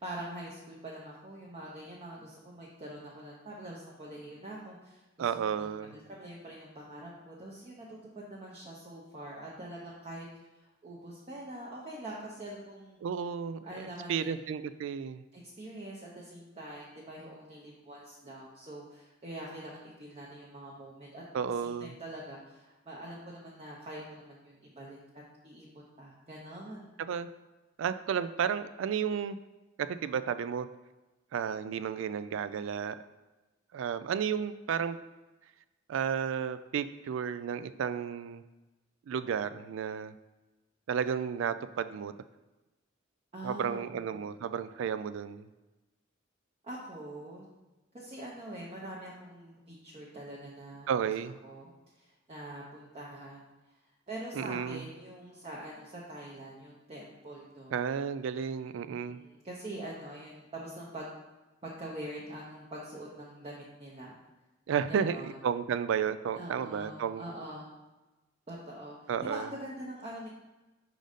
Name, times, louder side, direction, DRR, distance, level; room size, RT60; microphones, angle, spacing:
voice 1, 0.0-10.3 10.6-13.0 13.6-14.4 15.3-26.9 43.3-44.2 46.6-47.4 47.9-50.9 51.4-51.7 52.0-53.4 54.1-57.8 58.9-61.1 61.6-64.1 64.9-65.3 66.4-67.7 68.5-70.3, right 1 dB, 30° right, -4 dB, 0.8 m, -44 dB
voice 2, 5.2-5.9 13.0-15.2 21.3-21.9 27.0-27.3 27.8-29.4 29.8-30.7 31.3-33.0 33.7-35.0 35.9-38.4 39.1-40.1 40.9-42.1 43.4-45.5 50.9-51.4 54.4-54.8 57.7-59.2 64.7-67.2 69.1-69.5, right 7 dB, 70° right, 13 dB, 0.3 m, -32 dB
5.2 x 3.9 x 5.0 m, 1.1 s
head